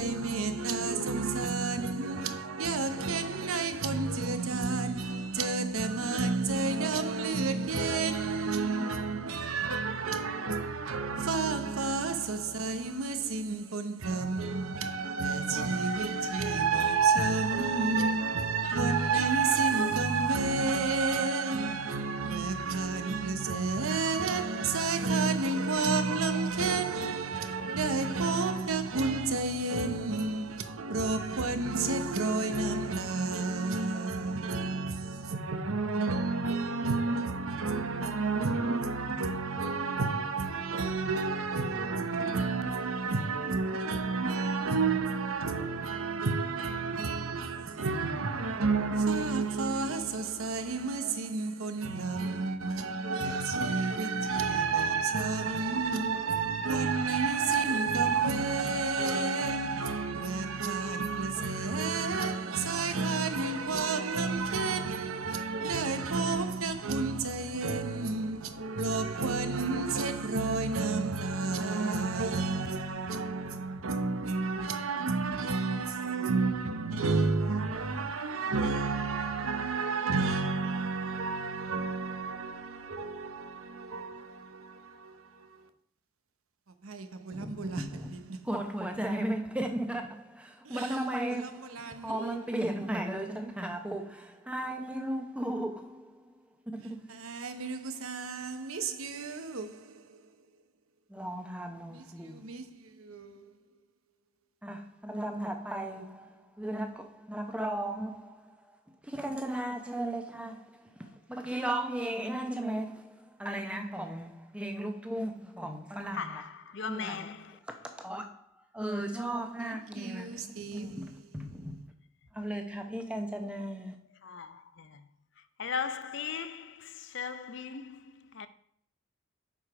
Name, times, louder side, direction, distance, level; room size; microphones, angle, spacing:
voice 1, 0.0-85.7 86.8-87.8 88.1-88.4 90.6-91.0 91.3-92.4 97.1-99.9 101.9-102.6 102.9-103.4 119.7-121.0, right 4 dB, 85° right, 0.8 m, -30 dB
voice 2, 87.3-97.0 101.1-102.5 104.6-108.8 109.0-121.9 122.3-124.0, right 1 dB, 5° right, 0.7 m, -36 dB
voice 3, 116.2-117.5 124.2-125.0 125.6-128.5, left 6 dB, 55° left, 0.5 m, -38 dB
7.6 x 4.9 x 5.0 m
head